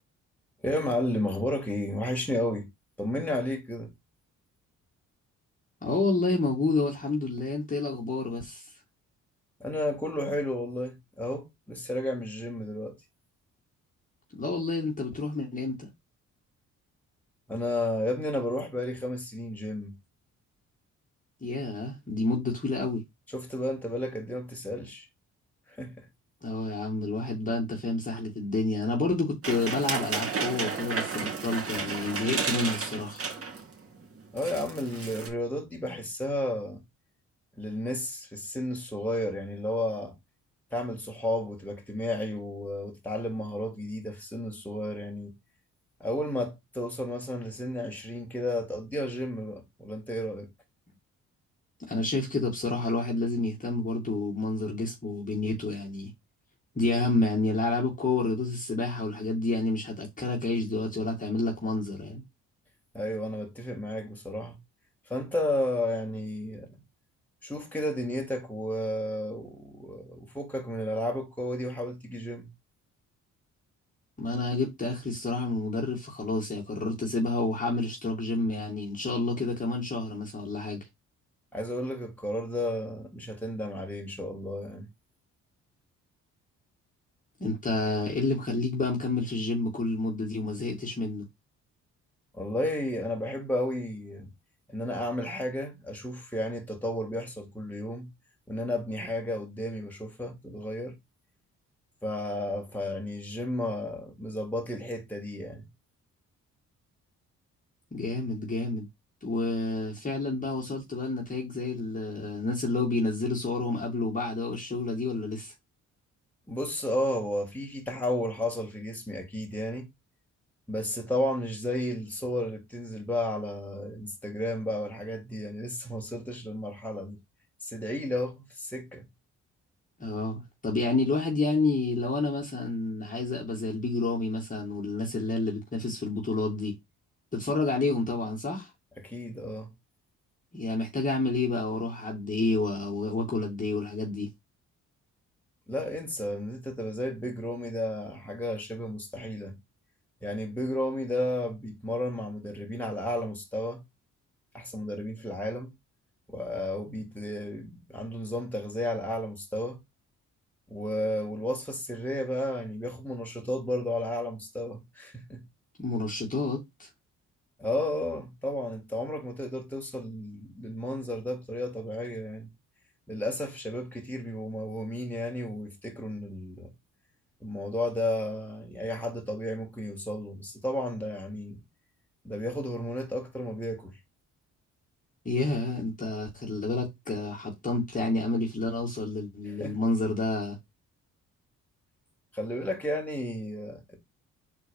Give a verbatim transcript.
ايه يا معلم، اخبارك ايه؟ وحشني قوي. طمني عليك كده. اه والله موجود اهو الحمد لله. انت ايه الاخبار بس؟ انا كله حلو والله، اهو لسه راجع من الجيم دلوقتي. لا والله، انت بتروح من امتى؟ انا يا ابني انا بروح بقالي خمس سنين جيم. ياه، دي مدة طويلة قوي. شفت بقى؟ انت بقالك قد ايه ما بتسألش؟ اه يا عم، الواحد بقى انت فاهم سحلة الدنيا. انا برضو كنت بلعب العاب قوة كده بس بطلت، يعني زهقت منها الصراحة. اه يا عم، ال- الرياضات دي بحسها للناس في السن الصغير، يعني اللي هو تعمل صحاب وتبقى اجتماعي و- وتتعلم مهارات جديدة في السن الصغير يعني. اول ما توصل مثلا لسن عشرين كده تقضيها جيم بقى، ولا انت ايه رأيك؟ انا شايف كده بصراحة، الواحد لازم يهتم برضو بمنظر جسمه وبنيته يعني. دي اهم، يعني الالعاب القوة ورياضات السباحة والحاجات دي يعني مش هتأكلك عيش دلوقتي ولا هتعمل لك منظر يعني. ايوه انا بتفق معاك بصراحة. فانت يعني شوف كده دنيتك و... و- وفكك من الالعاب القوة دي وحاول تيجي جيم. ما انا جبت اخري الصراحه من المدرب، فخلاص يعني قررت اسيبها وهعمل اشتراك جيم يعني ان شاء الله كده كمان شهر مثلا ولا حاجه. عايز اقول لك القرار ده مش هتندم عليه ان شاء الله يعني. انت ايه اللي مخليك بقى مكمل في الجيم كل المده دي وما زهقتش منه؟ والله انا بحب قوي ان انا اعمل حاجة اشوف يعني التطور بيحصل كل يوم، وان انا ابني حاجة قدامي بشوفها بتتغير. ف... فيعني الجيم مظبط لي الحتة دي يعني. جامد جامد. وفعلا بقى وصلت بقى النتائج زي ال- الناس اللي هو بينزلوا صورهم قبل وبعد بقى الشغلة دي ولا لسه؟ بص، اه هو في في تحول حصل في جسمي اكيد يعني. بس طبعا مش زي الصور اللي بتنزل بقى على انستجرام بقى والحاجات دي، يعني لسه ما وصلتش للمرحلة دي. بس ادعي لي اهو في السكة. اه طب يعني الواحد يعني لو انا مثلا عايز ابقى زي البيج رامي مثلا والناس اللي هي اللي بتنافس في البطولات دي، تتفرج عليهم طبعا صح؟ اكيد اه. يعني محتاج اعمل ايه بقى واروح قد ايه و- و- واكل قد ايه والحاجات دي؟ لا انسى ان انت تبقى زي البيج رامي، ده حاجة شبه مستحيلة. يعني البيج رامي ده بيتمرن مع مدربين على اعلى مستوى، احسن مدربين في العالم. و- وبيت عنده نظام تغذية على اعلى مستوى. و- والوصفة السرية بقى يعني بياخد منشطات برضه على اعلى مستوى. منشطات؟ اه آه، طبعا انت عمرك ما تقدر توصل للمنظر ده بطريقة طبيعية يعني. للأسف شباب كتير بيبقوا موهومين يعني، ويفتكروا إن ال- الموضوع ده يعني أي حد طبيعي ممكن يوصل له، بس طبعا ده يعني ده بياخد هرمونات أكتر ما بياكل. ياه، انت خلي بالك، آه، حطمت يعني املي في ان انا اوصل لل- للمنظر ده. خلي بالك يعني،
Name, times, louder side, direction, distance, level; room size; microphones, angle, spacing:
voice 1, 0.6-2.7 3.0-3.9 9.6-13.0 17.5-19.9 23.3-25.1 25.7-26.1 34.3-36.8 37.6-40.2 40.7-45.3 46.0-50.5 62.9-64.6 65.1-66.8 67.4-72.5 81.5-84.9 92.3-94.3 94.7-98.1 98.5-101.0 102.0-105.7 116.5-119.9 120.7-127.2 127.6-129.1 139.0-139.7 145.7-149.6 150.2-153.8 154.5-155.7 156.3-159.8 160.7-165.4 167.6-172.5 173.1-176.7 177.4-181.6 182.2-184.0 189.4-189.8 192.3-194.0, left 1 dB, 5° left, 2.9 m, -32 dB
voice 2, 5.8-8.7 14.3-15.9 21.4-23.0 26.4-33.2 51.8-56.1 56.8-62.2 74.2-80.9 87.4-91.3 107.9-108.9 109.2-115.5 130.0-136.7 137.3-138.7 140.5-144.3 165.8-166.9 185.2-190.6, left 3 dB, 25° left, 2.3 m, -29 dB
sound 1, 29.4-33.7 34.0-34.1 34.4-35.3, right 5 dB, 50° right, 2.4 m, -32 dB
4.4 x 4.3 x 5.4 m
cardioid pair, 90°, 30 cm